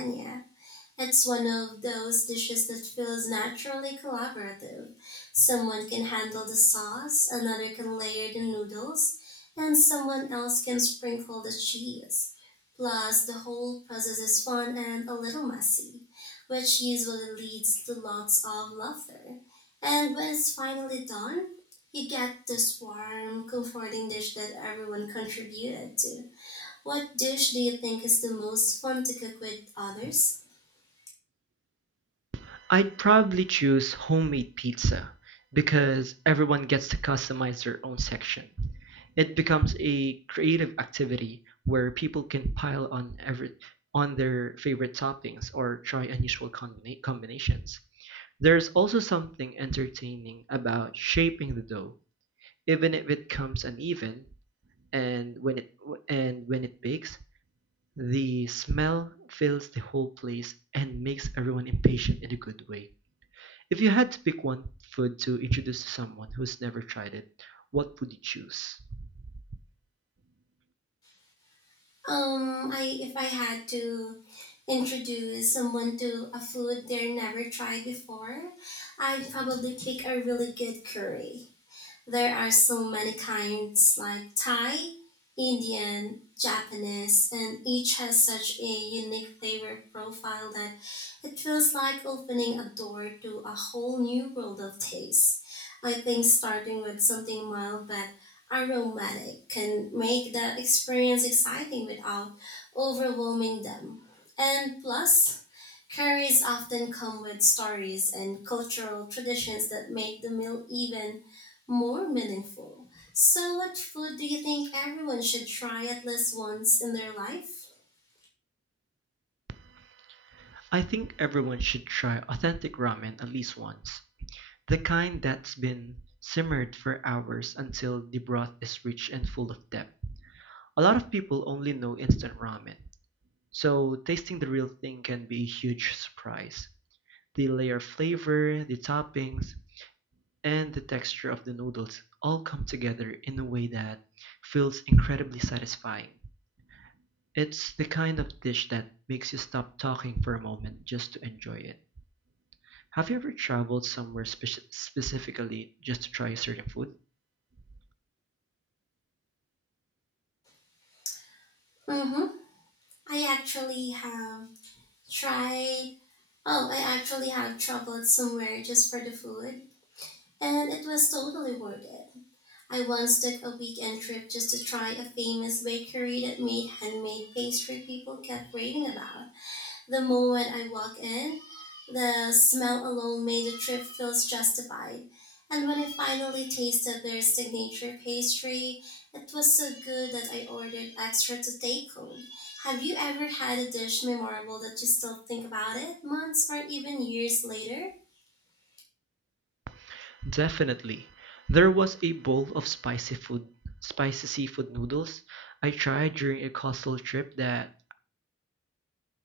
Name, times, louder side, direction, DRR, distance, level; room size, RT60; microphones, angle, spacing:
voice 1, 0.0-12.5 12.8-21.5 21.9-30.3 72.0-81.4 81.7-84.9 85.4-117.7 161.0-161.4 161.9-162.3 163.1-164.7 165.0-165.9 166.4-169.6 170.0-172.0 172.5-189.0 189.3-197.9, left 2 dB, 20° left, -2 dB, 6.2 m, -30 dB
voice 2, 32.3-41.4 41.7-51.9 52.7-54.2 54.9-57.2 58.0-62.9 63.4-64.6 64.9-68.8 120.3-124.0 124.3-125.9 126.2-129.8 130.3-132.7 133.5-136.7 137.3-139.9 140.4-146.1 146.8-146.9 147.3-148.8 149.1-151.7 152.7-156.9 199.7-203.5 203.8-207.9, right 4 dB, 80° right, 16 dB, 0.6 m, -29 dB
11.0 x 7.0 x 4.7 m, 0.34 s
head